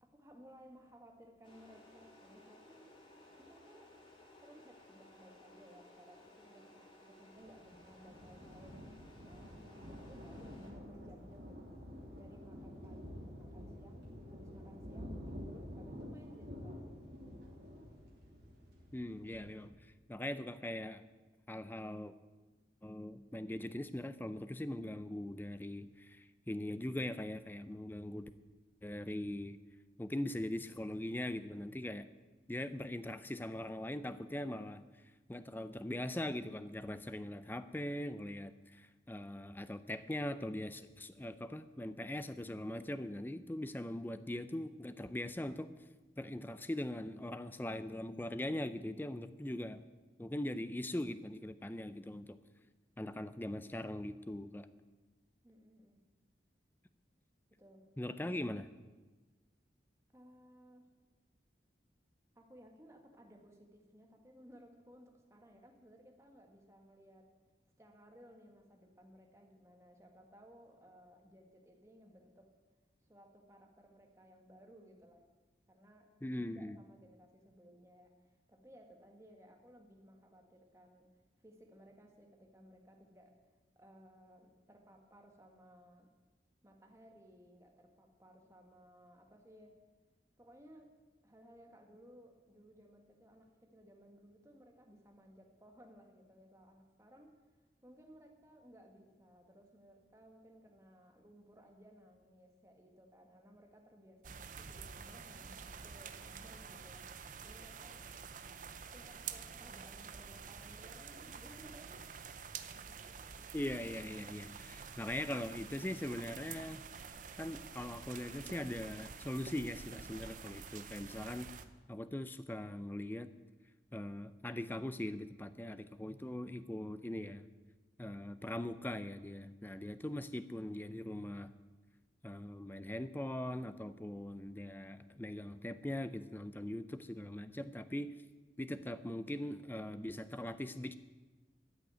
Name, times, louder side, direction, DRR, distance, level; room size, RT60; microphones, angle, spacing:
voice 1, 0.0-3.0 3.4-4.0 4.4-8.9 9.2-9.5 9.8-11.7 12.1-17.0 55.4-56.0 57.5-57.9 60.1-60.9 62.3-67.3 67.8-72.5 73.1-75.2 75.7-81.1 81.4-83.4 83.7-86.1 86.6-89.8 90.4-91.0 91.2-97.4 97.8-108.4 108.9-112.1, equal, 15° right, 2 dB, 1.5 m, -60 dB
sound 1, 1.4-10.7, left 1 dB, 30° left, 1.8 m, -59 dB
Thunder, 7.3-19.7, equal, 65° right, 3.1 m, -49 dB
voice 2, 18.9-21.0 21.5-22.1 22.8-28.3 28.8-29.6 30.0-32.1 32.5-34.8 35.3-45.7 46.2-49.8 50.2-52.4 53.0-54.7 58.0-58.7 76.2-76.8 113.5-116.9 117.4-121.5 121.9-123.3 123.9-127.5 128.0-131.5 132.2-138.1 138.6-140.9, left 1 dB, 10° left, 12 dB, 0.4 m, -41 dB
sound 2, 104.2-121.7, right 6 dB, 45° right, 0.6 m, -49 dB
13.5 x 6.5 x 8.9 m, 1.3 s
head